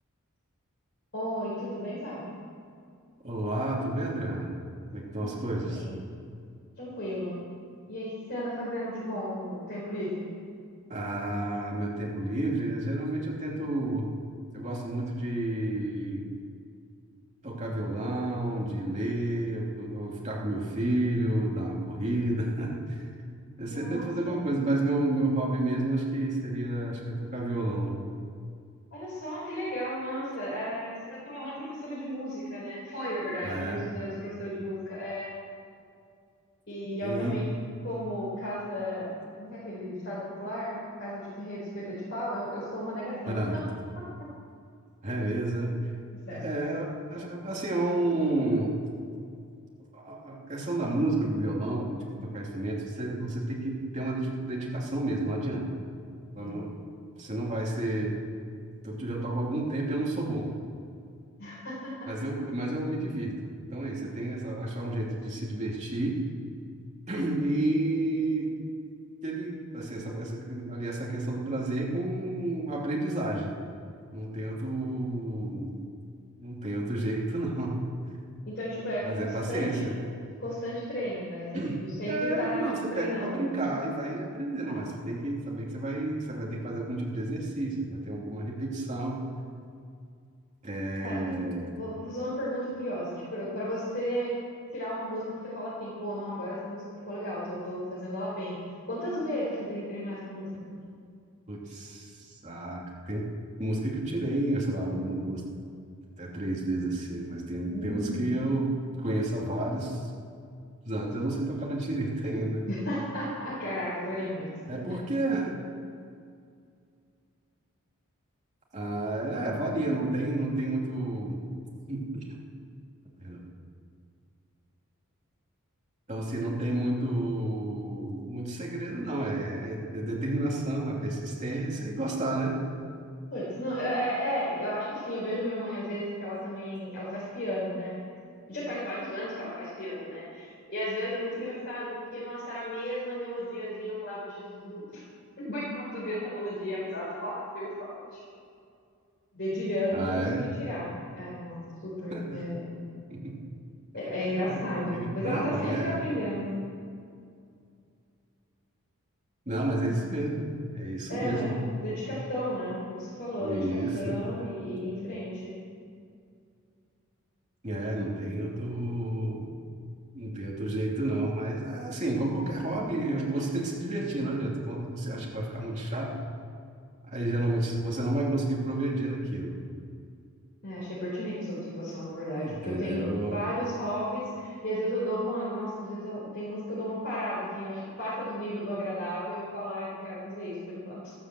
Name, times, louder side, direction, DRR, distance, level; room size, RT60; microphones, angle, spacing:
voice 1, 1.1-2.3 5.1-5.3 5.7-5.9 6.7-7.4 7.9-10.2 23.7-24.4 28.9-35.3 36.7-37.4 37.8-39.1 39.4-43.4 43.9-44.0 46.3-46.5 56.4-56.6 61.4-62.1 78.4-79.8 80.4-83.6 84.6-84.9 91.0-91.3 91.7-94.3 94.7-98.6 98.9-100.7 107.7-108.2 112.7-114.5 133.3-138.0 138.5-145.0 145.4-148.2 149.3-152.8 153.9-156.5 161.1-165.6 180.6-191.0, equal, 50° left, -8 dB, 5.0 m, -34 dB
voice 2, 3.2-4.5 4.9-5.8 10.9-14.1 14.5-16.2 17.4-23.0 23.6-28.0 33.4-33.8 37.0-37.4 43.3-43.6 45.0-45.7 46.3-48.8 49.9-55.8 56.3-56.8 57.2-58.1 58.8-60.5 62.1-66.2 67.1-68.6 69.2-73.6 74.1-75.8 76.4-77.7 79.0-79.9 81.5-81.8 82.1-89.2 90.6-91.7 101.5-103.3 103.6-105.4 106.2-108.7 109.0-110.1 110.9-112.7 114.7-115.6 118.7-121.4 121.9-122.2 123.2-123.4 126.1-132.6 149.9-150.5 152.1-152.4 153.1-153.3 154.2-154.6 154.9-156.0 159.5-161.6 163.4-164.5 167.6-169.5 170.1-176.1 177.1-179.5 182.4-183.4, right 1 dB, 30° right, -3 dB, 2.9 m, -31 dB
14.0 x 13.0 x 7.9 m, 2.3 s
head